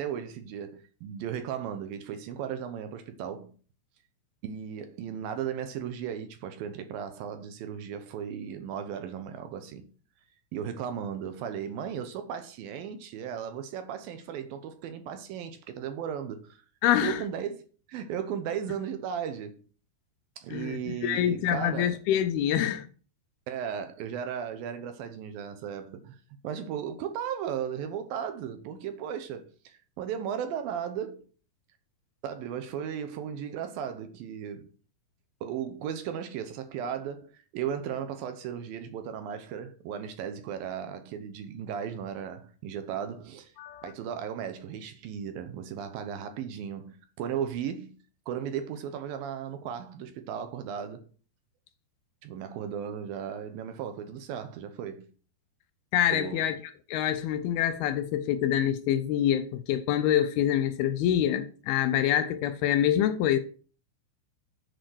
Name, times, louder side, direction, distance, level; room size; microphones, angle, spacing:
voice 1, 0.0-3.5 4.4-9.8 10.5-16.6 17.0-17.6 17.9-19.6 20.4-22.0 23.5-26.2 26.4-31.3 32.2-34.7 35.4-43.5 43.8-48.0 48.3-51.1 52.2-55.1 56.1-56.4, right 8 dB, 75° right, 2.2 m, -36 dB
voice 2, 16.8-17.2 20.5-22.9 43.6-43.8 55.9-56.6 56.9-63.4, left 10 dB, 80° left, 2.2 m, -26 dB
7.9 x 6.3 x 6.3 m
omnidirectional pair, 5.0 m